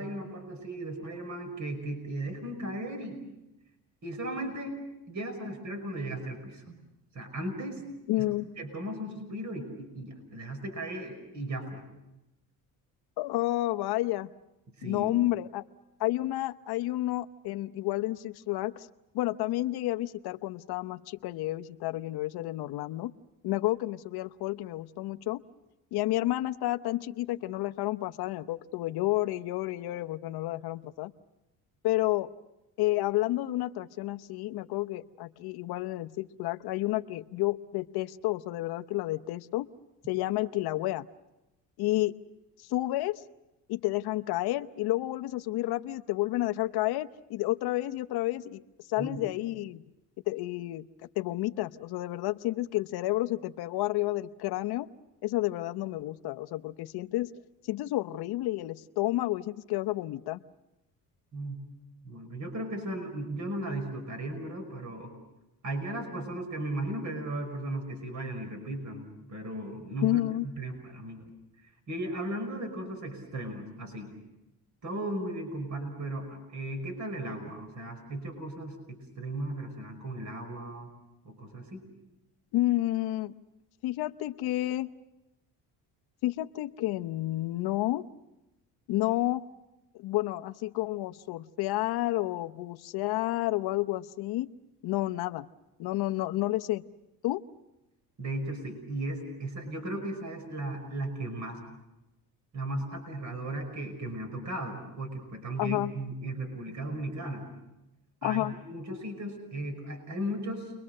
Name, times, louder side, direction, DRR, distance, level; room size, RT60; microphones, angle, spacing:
voice 1, 0.0-3.2 4.0-4.7 5.1-6.8 7.1-7.8 8.6-11.8 14.8-15.1 49.0-49.2 61.3-61.6 62.0-65.1 65.6-70.1 70.6-71.3 71.9-74.1 74.8-80.9 81.3-81.8 98.2-101.6 102.5-107.4 108.2-110.7, right 1 dB, 45° right, 6 dB, 5.5 m, -36 dB
voice 2, 8.1-8.5 13.2-14.3 14.8-15.6 16.0-18.9 19.1-23.1 23.4-25.4 25.9-31.1 31.8-32.3 32.8-39.7 40.1-41.0 41.8-42.1 42.6-43.2 43.7-49.8 50.3-50.8 51.2-54.9 55.2-57.3 57.7-60.4 70.0-70.5 82.5-83.3 83.8-84.9 86.2-88.1 88.9-89.4 89.9-94.5 94.8-95.5 95.8-96.8 97.2-97.4 105.6-105.9 108.2-108.5, left 16 dB, 70° left, 10 dB, 0.8 m, -30 dB
30.0 x 22.5 x 6.6 m, 0.96 s
cardioid pair, 95°, 39 cm